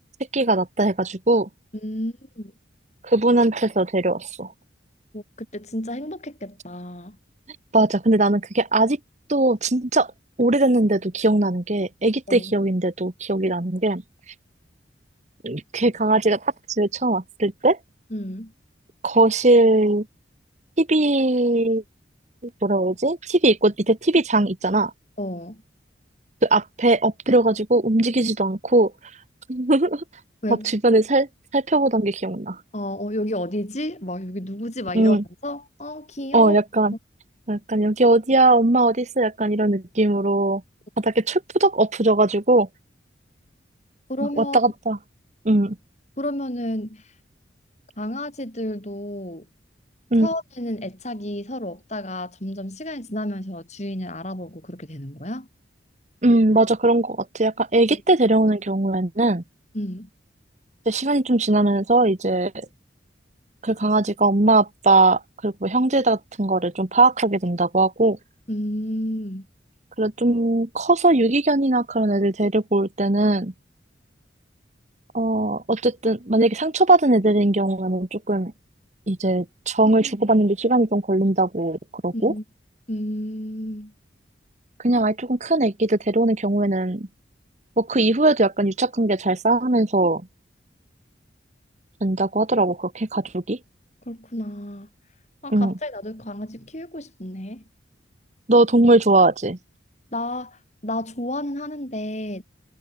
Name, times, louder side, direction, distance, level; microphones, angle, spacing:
voice 1, 0.3-1.5 3.0-4.5 7.7-9.0 9.3-10.1 10.4-14.0 15.4-17.8 19.0-20.1 20.8-21.8 22.6-24.9 26.4-28.9 29.5-30.0 30.5-31.3 31.5-32.6 34.9-35.2 36.3-36.9 37.5-40.6 41.0-42.7 44.4-45.0 45.4-45.8 50.1-50.3 56.2-59.4 60.9-62.7 63.6-68.2 70.0-73.5 75.1-78.5 79.1-82.3 84.8-87.1 87.8-90.2 92.0-93.6 95.5-95.7 98.5-99.6, right 2 dB, 40° right, 1.3 m, -20 dB
voice 2, 1.8-2.5 5.1-7.2 12.3-12.5 18.1-18.5 25.2-25.6 30.4-30.7 32.7-36.6 44.1-44.6 46.2-47.0 48.0-49.5 50.2-55.5 59.7-60.1 68.5-69.5 82.1-82.4 82.9-83.9 94.1-94.9 95.4-97.7 100.1-102.4, left 1 dB, 35° left, 6.4 m, -31 dB
head